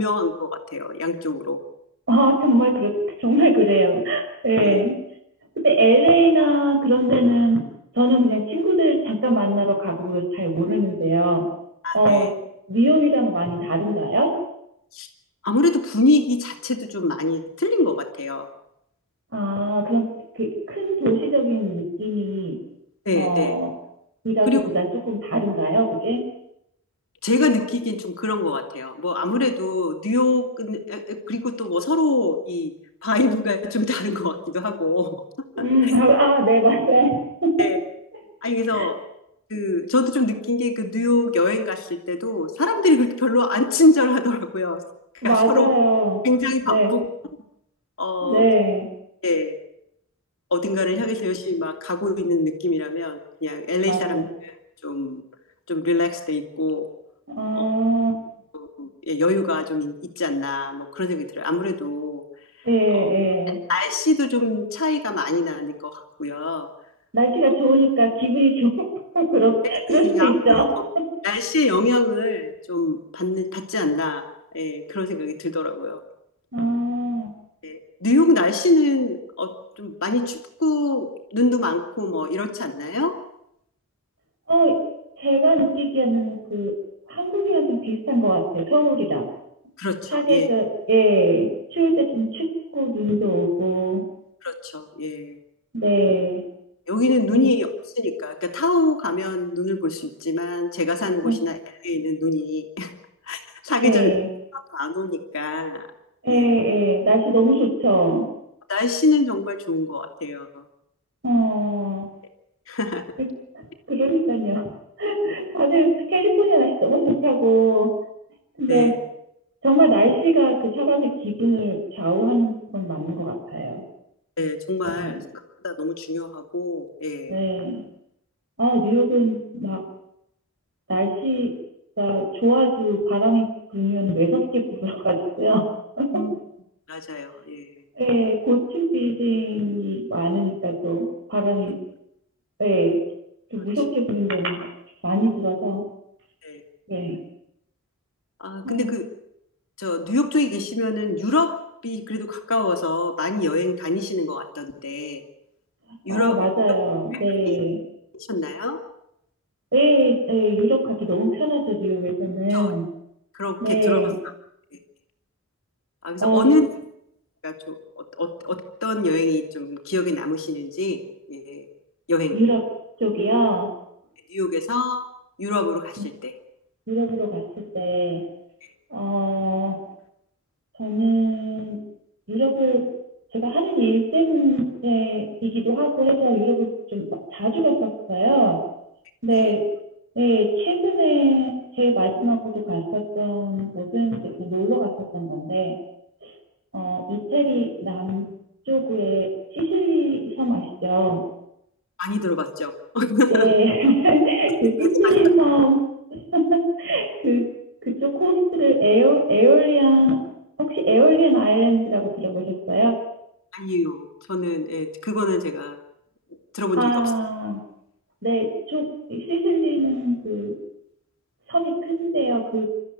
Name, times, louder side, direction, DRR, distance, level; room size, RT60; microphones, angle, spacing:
voice 1, 0.0-1.6 4.6-4.8 11.8-12.3 14.9-15.1 15.4-18.5 23.0-23.5 24.5-24.7 27.2-32.7 33.0-35.2 35.6-35.7 37.6-37.8 38.4-39.0 39.5-44.8 45.2-45.8 46.2-47.1 48.0-48.5 49.2-49.5 50.5-54.5 54.8-55.2 55.7-56.9 57.5-57.7 58.5-62.2 62.9-63.1 63.5-66.7 69.9-70.5 71.2-76.0 77.6-83.2 89.8-90.5 94.4-95.4 96.9-97.7 98.0-101.6 101.8-102.9 103.3-104.1 104.5-105.9 106.2-106.6 108.7-110.6 112.7-113.0 115.2-115.3 118.7-119.0 124.4-125.2 125.6-127.4 136.1-136.3 136.9-137.7 146.4-146.6 148.4-149.0 149.8-155.2 156.0-156.4 157.1-157.6 158.1-158.8 162.5-162.7 163.3-164.0 166.0-166.7 167.4-171.0 171.3-171.6 172.1-172.4 174.3-175.0 175.4-176.3 189.3-189.5 202.0-203.6 213.5-215.8 216.5-217.1, left 2 dB, 70° left, 5 dB, 2.9 m, -24 dB
voice 2, 2.1-5.0 5.6-7.6 7.9-11.4 11.9-12.3 12.7-14.3 19.3-20.1 20.4-22.6 23.2-23.7 24.2-26.2 35.6-37.7 38.8-38.9 45.2-46.2 46.7-46.9 48.2-48.8 53.9-54.3 57.4-58.2 62.6-63.6 67.1-68.9 69.1-71.1 76.5-77.3 84.5-84.8 85.2-86.8 87.1-89.3 90.1-92.5 92.7-94.1 95.7-96.4 97.3-97.5 101.2-101.4 103.7-104.3 106.2-108.2 111.2-112.1 113.2-113.3 113.9-114.7 115.0-117.9 118.6-118.9 119.6-123.8 124.9-125.2 127.3-127.8 128.6-129.8 130.9-131.5 132.0-136.3 138.0-141.8 142.6-143.0 143.5-144.7 145.0-145.9 146.9-147.2 148.6-148.9 156.1-157.8 159.7-162.8 163.6-164.1 166.2-166.5 172.3-172.6 173.0-173.7 176.9-178.2 178.9-179.8 180.8-181.8 182.3-182.9 183.3-188.6 189.2-189.7 190.2-195.7 196.7-198.3 198.7-201.2 203.3-205.8 206.1-207.5 207.9-210.2 210.6-213.0 216.8-217.6 218.2-220.5 221.5-222.7, right 1 dB, 50° right, 5 dB, 5.9 m, -20 dB
29.0 x 14.0 x 9.7 m, 0.76 s
head